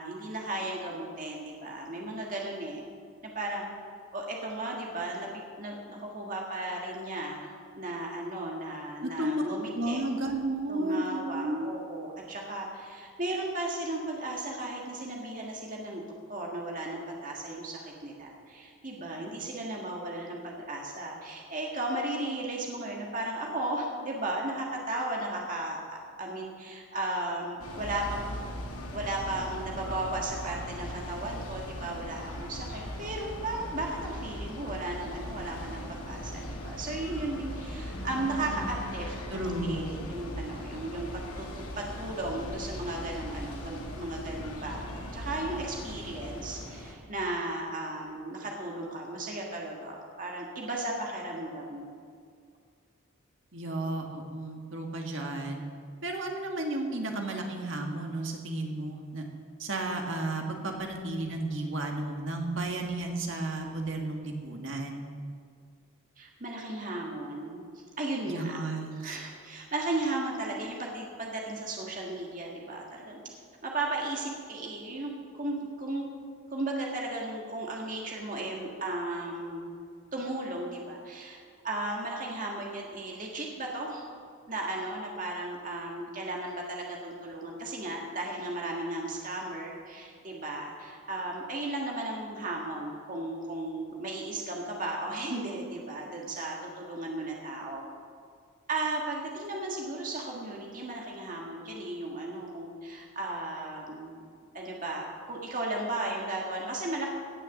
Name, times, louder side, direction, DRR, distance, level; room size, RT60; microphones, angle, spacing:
voice 1, 0.0-2.8 3.2-3.7 4.1-10.0 10.7-28.2 28.9-41.1 41.4-51.9 66.2-68.6 69.0-73.2 73.6-76.1 76.5-79.7 80.1-81.4 81.6-84.1 84.5-97.8 98.7-104.2 104.5-107.1, right 2 dB, 35° right, -1 dB, 1.7 m, -35 dB
voice 2, 9.0-9.4 9.7-11.7 39.3-40.0 53.5-55.6 56.0-59.2 59.6-65.1 68.3-69.2, right 2 dB, 60° right, 2 dB, 1.8 m, -33 dB
sound 1, 27.6-46.9, equal, 85° left, 2.1 m, -39 dB
17.0 x 7.0 x 7.2 m, 2.1 s
head